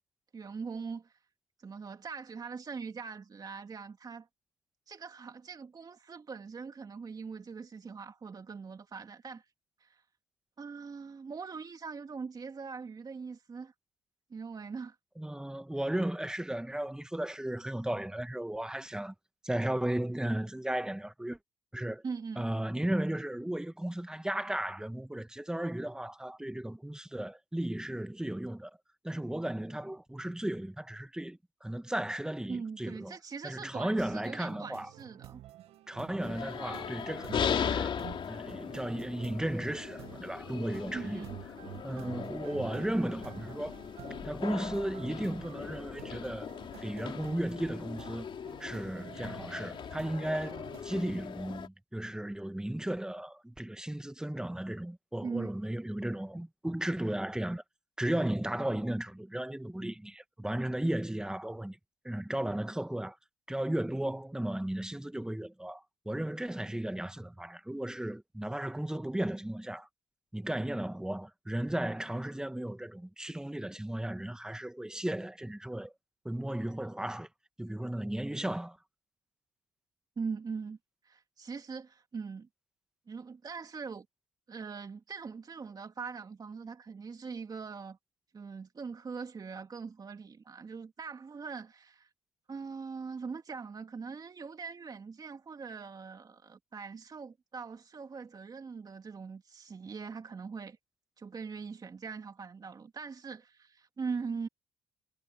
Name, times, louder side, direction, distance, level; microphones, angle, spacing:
voice 1, 0.3-1.2 1.6-4.3 4.9-9.5 9.8-10.0 10.6-13.7 14.3-15.0 22.0-22.5 32.5-35.4 40.9-41.4 55.2-55.5 80.2-80.8 81.0-82.5 83.1-84.1 84.5-88.0 88.3-92.1 92.5-100.8 101.2-104.5, right 5 dB, 40° right, 2.6 m, -41 dB
voice 2, 15.2-19.1 19.4-21.4 21.7-22.0 22.4-28.7 29.0-33.1 33.4-34.9 35.9-38.0 38.3-41.3 41.8-43.8 44.2-46.5 46.8-48.3 48.6-57.6 58.0-61.8 62.0-63.2 63.5-69.9 70.3-75.9 76.2-77.3 77.6-78.8, right 1 dB, 5° right, 1.5 m, -35 dB
sound 1, 33.8-51.2, right 14 dB, 75° right, 2.0 m, -50 dB
sound 2, 36.2-51.7, left 8 dB, 55° left, 3.6 m, -39 dB
supercardioid pair, 60°, 10 cm